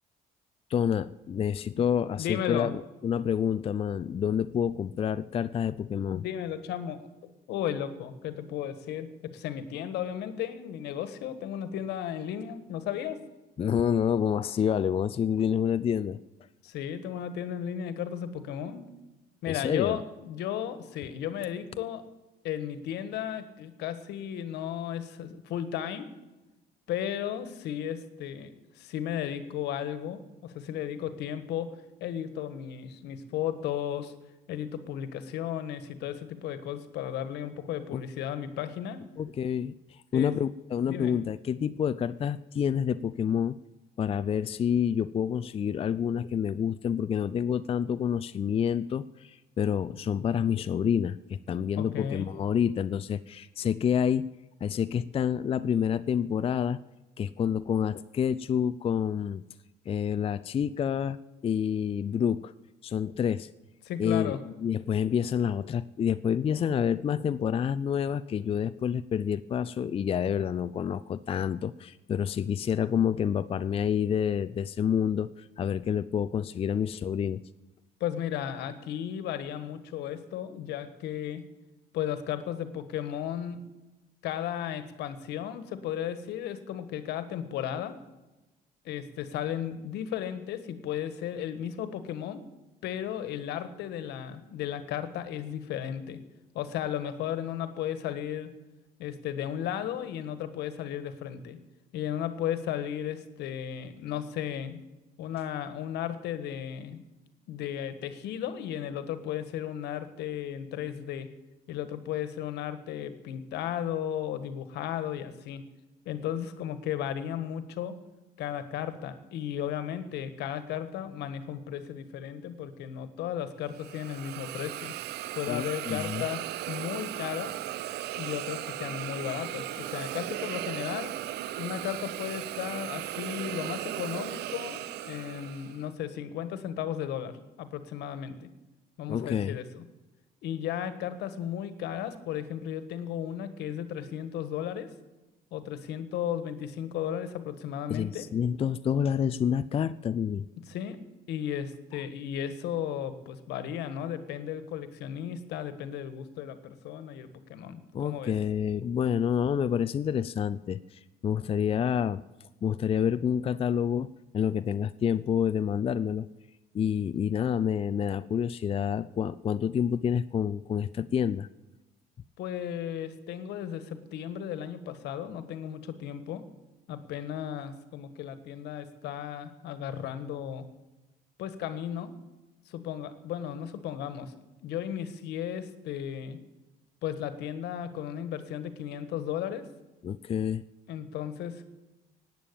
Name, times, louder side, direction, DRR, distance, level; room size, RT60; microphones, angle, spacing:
voice 1, 0.7-6.2 13.6-16.2 19.5-20.0 37.9-38.0 39.2-43.6 44.0-54.3 54.6-56.8 57.2-59.4 59.9-61.2 61.4-62.5 62.8-63.5 64.0-77.4 125.5-126.2 139.1-139.6 147.9-150.5 157.9-162.2 162.6-166.3 166.7-171.5 190.0-190.6, left 8 dB, 35° left, 14 dB, 0.5 m, -28 dB
voice 2, 1.7-2.7 6.1-7.1 7.5-13.2 16.6-18.8 19.4-22.0 22.4-26.1 26.9-31.7 32.0-34.1 34.5-39.0 40.1-40.3 40.8-41.2 51.7-52.3 63.8-64.4 78.0-81.4 81.9-83.6 84.2-88.0 88.8-92.4 92.8-96.2 96.5-98.5 99.0-101.6 101.9-104.8 105.2-107.0 107.5-111.3 111.7-115.6 116.0-118.0 118.4-124.9 125.3-127.5 128.1-131.1 131.6-138.5 139.0-139.8 140.4-144.9 145.5-148.3 150.7-151.0 151.3-158.3 172.4-176.4 176.9-180.7 181.4-182.1 182.7-184.3 184.6-186.4 187.0-189.7 190.9-191.6, left 10 dB, 80° left, 11 dB, 1.5 m, -35 dB
Hiss, 123.7-135.8, right 13 dB, 75° right, 0.7 m, -37 dB
17.5 x 9.2 x 8.7 m, 1.1 s
cardioid pair, 110°, 17 cm